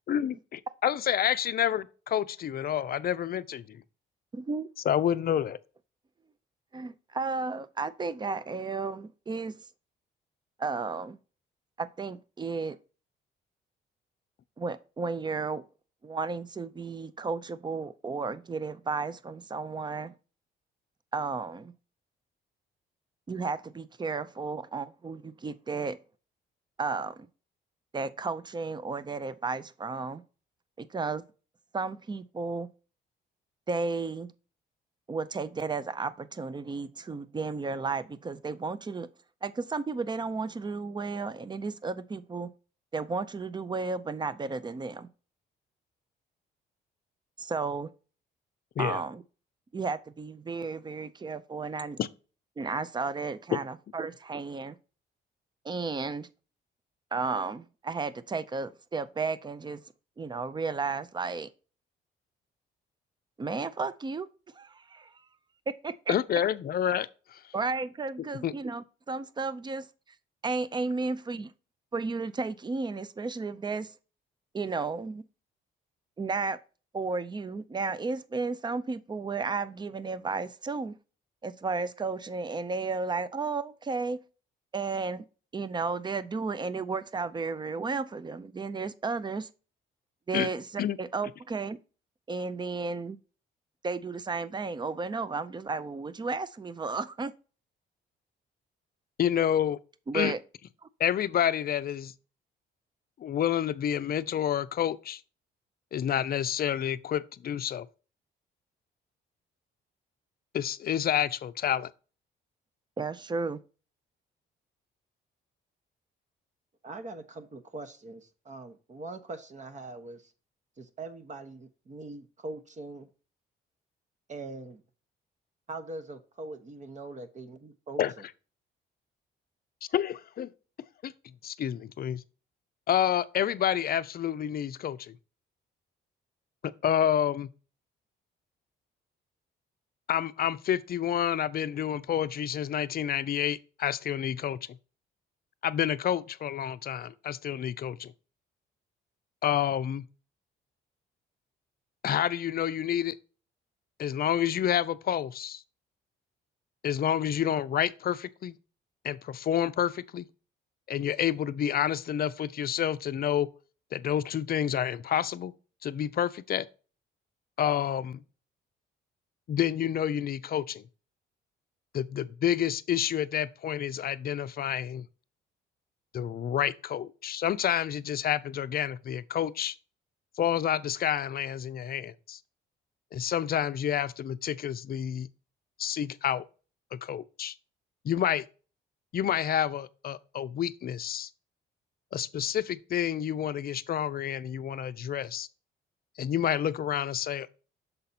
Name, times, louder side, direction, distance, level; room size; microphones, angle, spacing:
voice 1, 0.8-1.9 2.1-3.6 4.9-5.6 48.8-49.0 52.0-52.1 53.5-53.6 66.1-67.4 68.4-68.5 90.3-90.5 90.8-91.0 99.2-99.8 100.1-100.3 101.0-102.1 103.2-105.2 105.9-107.9 110.5-111.9 128.0-128.1 129.9-130.5 131.0-131.1 131.4-132.2 132.9-135.1 136.8-137.5 140.1-144.6 145.6-148.1 149.4-150.0 152.0-153.1 154.0-155.6 156.8-158.5 159.0-160.2 160.9-163.5 163.9-165.5 165.8-166.7 167.6-168.2 169.5-170.8 171.9-175.1 176.1-179.7 180.4-182.4 183.1-185.3 185.8-186.4 186.9-187.5 188.0-188.5 189.1-191.3 192.1-195.5 196.2-197.5, left 10 dB, 50° left, 0.5 m, -29 dB
voice 2, 4.3-4.7 6.7-9.6 10.6-11.2 11.8-12.8 14.6-15.6 16.0-20.1 21.1-21.7 23.3-26.0 26.8-27.3 27.9-30.2 30.8-31.2 31.7-32.7 33.7-34.3 35.1-39.1 39.4-42.5 42.9-45.1 47.4-47.9 48.8-49.2 49.7-52.0 52.6-54.8 55.6-56.3 57.1-59.8 60.2-61.5 63.4-64.3 64.5-65.1 65.7-66.1 67.5-69.9 70.4-71.5 71.9-73.9 74.5-75.2 76.2-76.6 76.9-81.0 81.4-84.2 84.7-85.2 85.5-89.5 90.3-91.8 92.3-93.2 93.8-97.3 100.1-100.4 113.0-113.6, right 4 dB, 20° right, 0.5 m, -33 dB
voice 3, 116.8-120.3 120.8-123.1 124.3-124.8 125.7-128.2, right 2 dB, 40° right, 0.9 m, -42 dB
6.8 x 4.1 x 4.1 m
cardioid pair, 90°, 20 cm